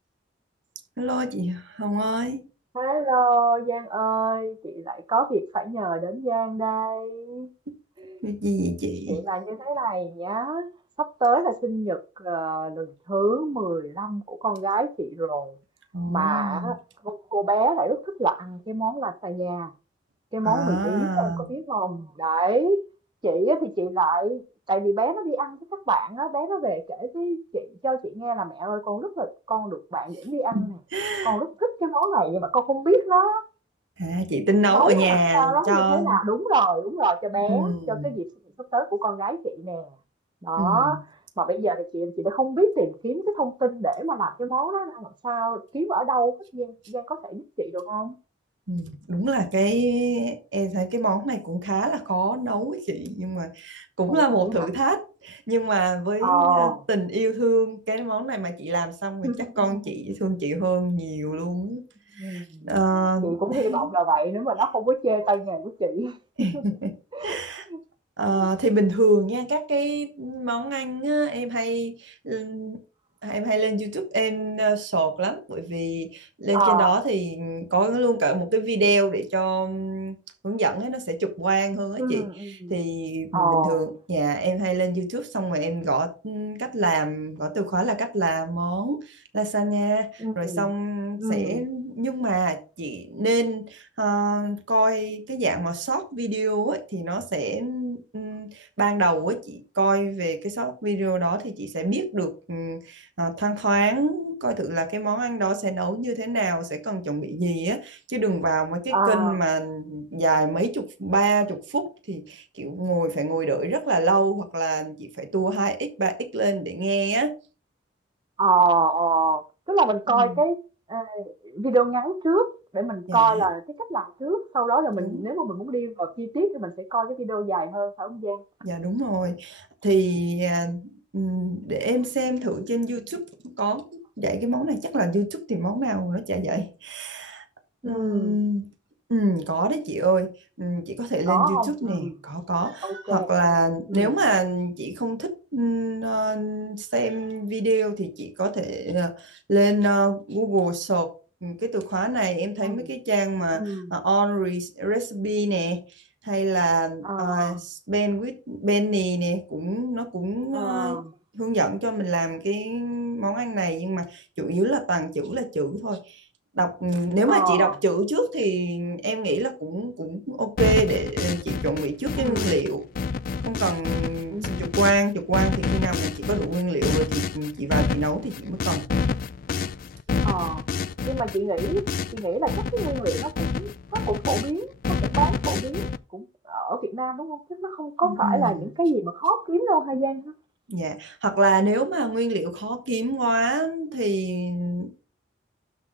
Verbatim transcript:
Hello chị Hồng ơi. Hello Giang ơi, chị lại có việc phải nhờ đến Giang đây. Việc gì vậy Chị chị? là như thế này nhá, sắp tới là sinh nhật ờ, lần thứ mười lăm của con gái chị rồi. Ồ. Mà á, cô, cô bé lại rất thích là ăn cái món lasagna, cái món người Ý em có À. biết không? Đấy, chị á thì chị lại, tại vì bé nó đi ăn với các bạn á, bé nó về kể với chị, cho chị nghe là mẹ ơi con rất là, con được bạn dẫn đi ăn nè, con rất thích cái món này nhưng mà con không biết nó À, chị tính nấu ở nấu làm nhà sao đó như thế cho. nào, đúng rồi đúng rồi, cho bé, cho cái Ừm. dịp sinh nhật sắp tới của con gái chị nè. Đó, Ừm. mà bây giờ thì chị chị đã không biết tìm kiếm cái thông tin để mà làm cái món đó làm sao, kiếm ở đâu hết. Giang, Giang có thể giúp chị được không? Ừm. Đúng là cái em thấy cái món này cũng khá là khó nấu ấy chị, nhưng mà cũng là Ồ một vậy hả? thử thách. Nhưng mà với à, Ờ, tình yêu thương, cái món này mà chị làm xong rồi chắc con chị thương chị hơn nhiều luôn. ừm, Ờ, chị cũng hy vọng là vậy nếu mà nó không có chê tay nghề của chị. Ờ, thì bình thường nha, các cái món ăn á, em hay ừm, em hay lên YouTube em ờ, search lắm, bởi vì lên trên Ờ, đó thì có luôn cả một cái video để cho ừm, hướng dẫn ấy, nó sẽ trực quan hơn á chị. ừm, ừm, Thì ờ, bình thường nhà em hay lên YouTube xong rồi em gõ ừm, cách làm, gõ từ khóa là cách làm món lasagna, rồi ừm, xong sẽ, ừm, nhưng mà chị nên Ờ, coi cái dạng mà short video ấy thì nó sẽ ừm, ban đầu ấy chị coi về cái short video đó thì chị sẽ biết được ừm, ờ, thoang thoáng coi thử là cái món ăn đó sẽ nấu như thế nào, sẽ cần chuẩn bị gì á, chứ đừng vào mấy cái kênh ờ, mà dài mấy chục ba chục phút thì kiểu ngồi phải ngồi đợi rất là lâu, hoặc là chị phải tua hai x ba x lên để nghe á. ờ, ờ. Tức là mình coi Ừm. cái à, video ngắn trước để mình coi Dạ là cái cách làm trước, sau đó là mình, đúng. nếu mà mình muốn đi vào chi tiết thì mình sẽ coi cái video dài hơn, phải không Giang? Dạ đúng rồi. Thì à, ừm, để em xem thử trên YouTube có dạy cái món này, chắc là YouTube thì món nào nó chả dạy. Ừm, Ừm, ừm, có đấy chị ơi. Ừm, chị có thể lên có YouTube không? nè, Ừm, có có. ok. Hoặc là nếu Ừm, mà chị không thích ừm, ờ, xem video thì chị có thể ờ, lên ờ, Google search cái từ khóa này, em thấy mấy ừm, cái trang mà ừm, uh, on recipe nè, hay là ờ, uh, Ben with Benny nè, cũng nó cũng ờ, ờ, hướng dẫn cho mình làm cái món ăn này, nhưng mà chủ yếu là toàn chữ là chữ thôi. Đọc, nếu ờ, mà chị đọc chữ trước thì em nghĩ là cũng cũng ok, để chị chuẩn bị trước cái nguyên ừm, liệu, không cần trực ừm. quan. Trực quan thì khi nào mà chị có đủ nguyên liệu rồi chị chị vào chị nấu thì chị mới cần. Ờ, nhưng mà chị nghĩ chị nghĩ là chắc cái nguyên liệu nó cũng nó cũng phổ biến, nó cũng bán phổ biến cũng ở Việt Nam đúng không? Chứ nó không có phải là những Ừm. cái gì mà khó kiếm đâu ha Giang ha? Dạ, hoặc là nếu mà nguyên liệu khó kiếm quá thì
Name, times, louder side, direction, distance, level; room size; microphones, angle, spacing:
voice 1, 1.0-2.4 7.7-7.8 8.2-9.2 15.9-16.8 20.4-21.4 30.5-31.3 34.0-36.2 37.4-38.1 40.6-41.0 48.7-59.3 59.6-61.8 62.2-63.9 65.2-65.3 66.4-66.9 67.2-67.7 68.2-72.8 73.2-80.2 80.4-82.2 82.7-117.3 120.1-120.4 123.1-123.4 125.0-125.2 128.6-137.4 137.8-138.6 139.1-140.3 140.6-151.1 151.4-155.8 156.2-161.0 161.3-166.0 166.5-172.8 173.4-178.9 188.0-188.7 190.7-195.0, right 2 dB, 80° right, 1.4 m, -25 dB
voice 2, 2.7-7.5 8.0-8.2 9.1-10.7 11.0-15.5 16.1-16.8 17.0-19.7 20.3-22.8 23.2-24.4 24.7-25.6 25.9-30.8 31.2-33.4 34.7-38.3 38.7-39.9 40.4-41.0 41.4-48.2 54.1-54.7 56.2-56.8 59.2-59.8 62.2-66.2 66.5-66.6 67.1-67.4 67.7-67.8 76.5-76.9 82.0-82.8 83.3-83.8 90.2-90.7 91.2-91.6 108.9-109.4 118.4-119.4 119.7-120.6 120.9-122.5 122.7-128.4 137.8-138.4 141.3-142.1 142.8-143.6 143.9-144.1 152.6-152.9 153.6-153.9 157.0-157.6 160.5-161.1 167.3-167.7 172.2-172.5 174.3-174.7 180.2-180.6 181.0-181.8 182.1-190.3, right 3 dB, 25° right, 0.8 m, -25 dB
sound 1, 170.6-172.7 173.0-175.0 175.3-182.2 182.5-184.5 184.8-186.0, left 5 dB, 50° left, 0.3 m, -27 dB
12.5 x 4.1 x 5.0 m
head